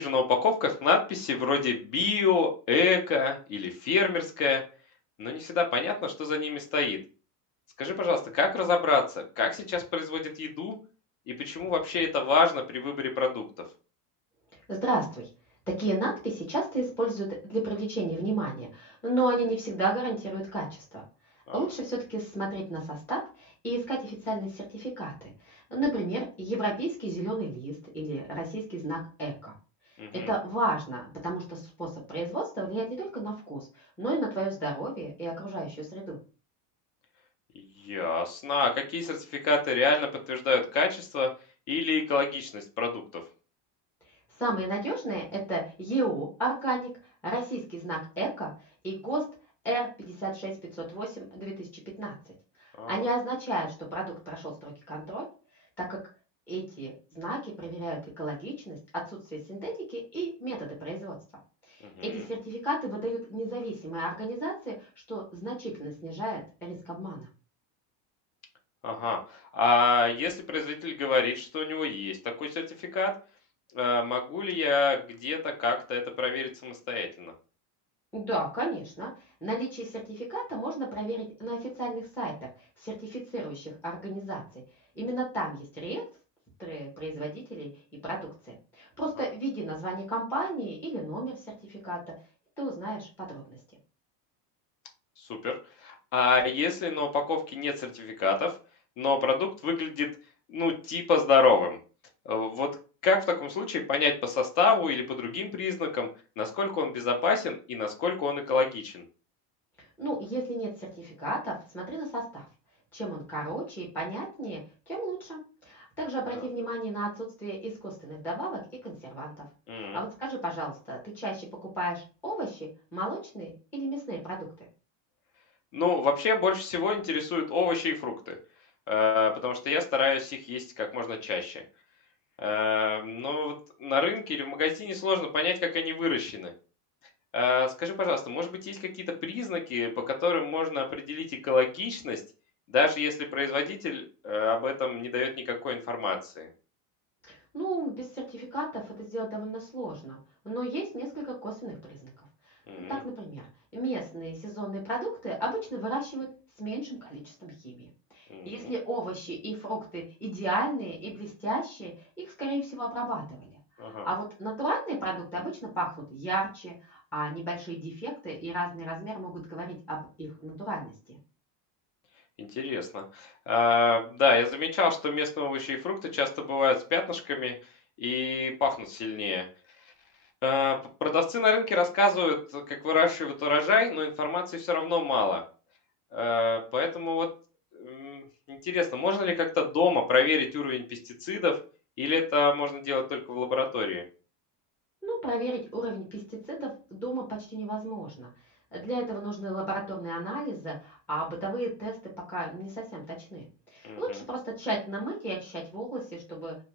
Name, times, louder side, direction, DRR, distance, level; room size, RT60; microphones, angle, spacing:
voice 1, 0.0-4.6 5.2-7.0 7.8-10.8 11.3-13.5 21.5-21.6 30.0-30.3 37.6-41.3 41.7-43.0 52.8-53.0 61.8-62.2 68.8-73.1 73.7-77.3 95.4-95.6 95.8-98.5 99.0-100.1 100.5-101.8 102.3-102.7 103.0-106.1 106.4-109.0 119.7-120.0 125.7-128.4 128.9-131.6 132.4-136.5 137.3-138.9 139.2-142.2 142.7-146.5 152.7-153.0 158.3-158.7 163.8-164.1 172.4-177.5 178.0-179.4 180.4-185.4 186.1-187.3 187.7-191.6 192.0-194.0 203.8-204.2, left 4 dB, 55° left, 4 dB, 0.7 m, -27 dB
voice 2, 14.7-15.3 15.7-21.0 21.5-29.5 29.9-30.0 30.3-36.2 44.4-46.9 47.2-48.5 48.8-49.2 49.6-52.1 52.6-55.3 55.8-56.0 56.5-58.8 59.1-61.1 61.7-67.3 78.1-79.1 79.4-84.6 85.0-86.0 86.6-87.7 88.0-88.2 88.4-92.0 92.6-93.6 110.0-112.5 112.9-114.6 114.9-119.4 119.8-124.5 147.3-150.2 150.4-152.1 152.4-152.6 153.0-153.4 153.7-156.3 156.6-157.9 158.1-171.2 195.0-198.3 198.7-202.0 202.3-203.4 203.7-206.6, right 1 dB, 5° left, -5 dB, 0.5 m, -33 dB
2.6 x 2.2 x 2.9 m, 0.35 s
cardioid pair, 165°, 48 cm